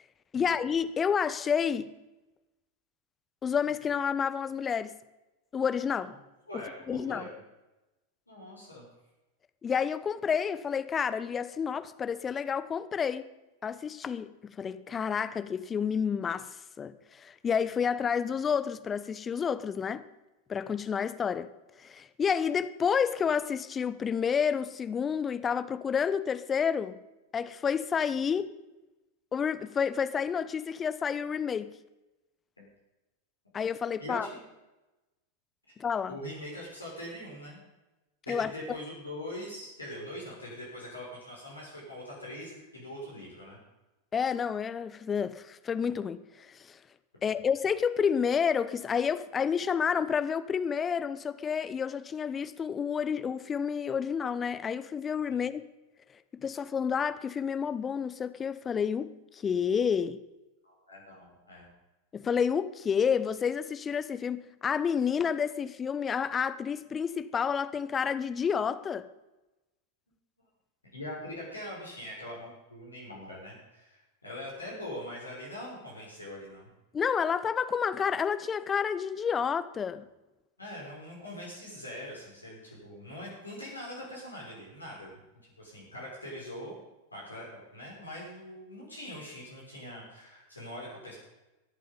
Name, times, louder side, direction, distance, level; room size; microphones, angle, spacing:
voice 1, 0.3-1.9 3.4-5.0 5.5-6.2 6.9-7.3 9.6-13.2 13.6-20.0 20.5-21.5 21.8-27.0 27.3-28.5 29.3-31.7 33.5-34.3 35.8-36.1 38.3-38.5 44.1-46.8 47.2-55.6 56.4-60.2 62.1-69.1 76.9-80.0, left 7 dB, 20° left, 0.9 m, -30 dB
voice 2, 6.5-7.3 8.3-8.9 32.6-32.7 34.0-34.4 36.1-37.6 38.2-43.6 60.6-61.7 70.9-76.7 80.6-86.8 87.1-87.5 87.7-91.1, left 1 dB, 80° left, 5.8 m, -42 dB
22.5 x 11.0 x 5.4 m
figure-of-eight pair, 90°, 0 cm